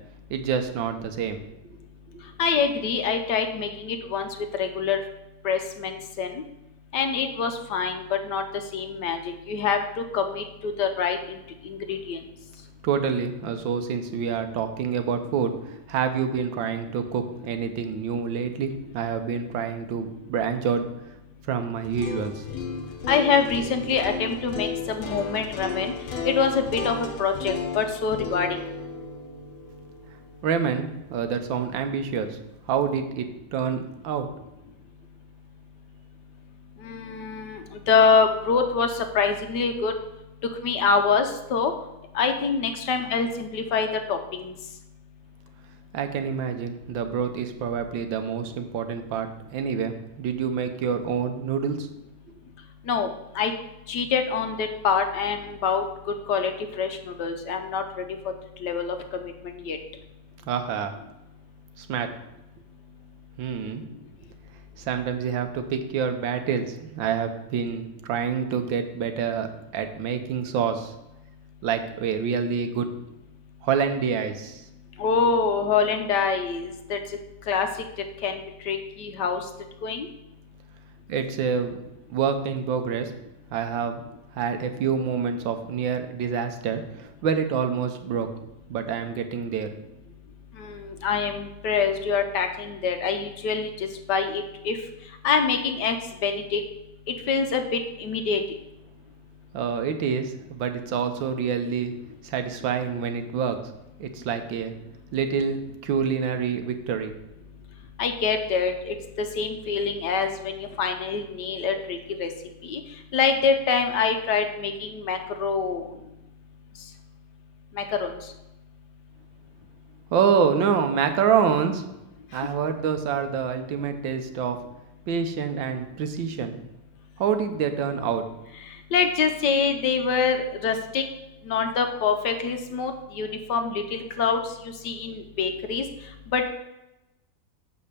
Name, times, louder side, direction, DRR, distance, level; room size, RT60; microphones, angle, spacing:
voice 1, 0.3-1.4 2.1-2.2 12.8-20.9 21.4-22.4 30.4-32.4 32.7-34.3 45.9-51.9 60.5-61.0 61.8-62.1 63.4-63.9 64.8-70.9 71.6-72.9 73.6-74.6 81.1-81.7 82.1-83.1 83.5-84.0 84.3-88.3 88.7-89.7 99.5-101.9 102.2-103.7 104.0-104.7 105.1-107.1 120.1-121.8 122.3-124.6 125.1-126.6 127.2-128.2, right 7 dB, 80° right, 8 dB, 1.6 m, -27 dB
voice 2, 2.4-4.3 4.6-5.0 5.4-6.3 6.9-8.4 8.7-11.4 11.6-12.2 23.1-25.9 26.2-28.6 36.8-39.9 40.6-41.7 42.1-44.5 52.9-53.1 53.3-53.5 53.9-55.8 56.3-56.5 56.8-58.0 58.6-59.8 75.0-77.0 77.5-77.7 78.2-78.4 78.7-79.4 79.8-80.1 90.6-94.8 95.2-95.9 96.2-96.6 97.3-98.4 108.0-112.3 112.6-112.8 113.1-115.9 117.8-118.2 128.9-131.0 131.5-134.4 134.8-135.8 136.3-136.4, left 5 dB, 65° left, 6 dB, 1.4 m, -25 dB
sound 1, 21.8-31.8, left 4 dB, 85° left, 1.7 m, -34 dB
6.6 x 5.5 x 6.7 m, 0.93 s
omnidirectional pair, 2.1 m